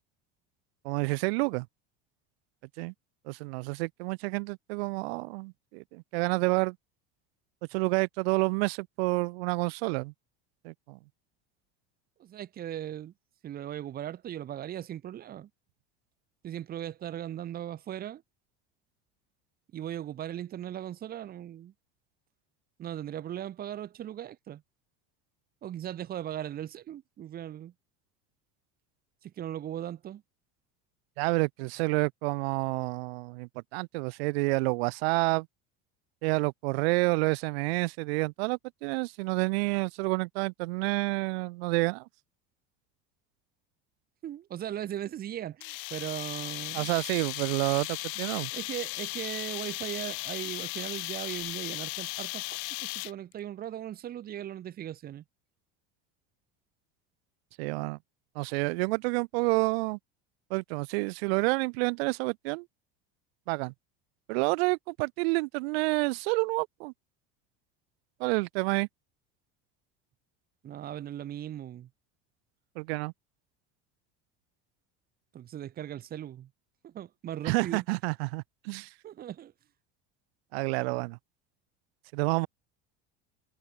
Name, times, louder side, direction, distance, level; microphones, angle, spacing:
voice 1, 0.8-1.7 2.8-2.9 3.3-6.7 7.7-10.1 10.6-11.0 31.2-35.5 36.2-42.0 46.7-48.5 57.6-58.0 58.3-60.0 60.5-62.6 63.5-63.7 64.3-66.9 68.2-68.9 72.8-73.1 77.4-78.9 80.5-81.2 82.1-82.5, right 28 dB, 85° right, 3.1 m, -29 dB
voice 2, 12.2-13.1 13.4-15.5 16.4-18.2 19.7-21.7 22.8-24.6 25.6-27.7 29.2-30.2 44.2-46.9 48.5-52.4 52.8-55.2 70.6-71.9 75.3-76.5 76.8-77.8 79.0-79.5, right 11 dB, 30° right, 4.1 m, -38 dB
sound 1, 45.6-53.3, left 39 dB, 65° left, 2.6 m, -36 dB
cardioid pair, 170°, 30 cm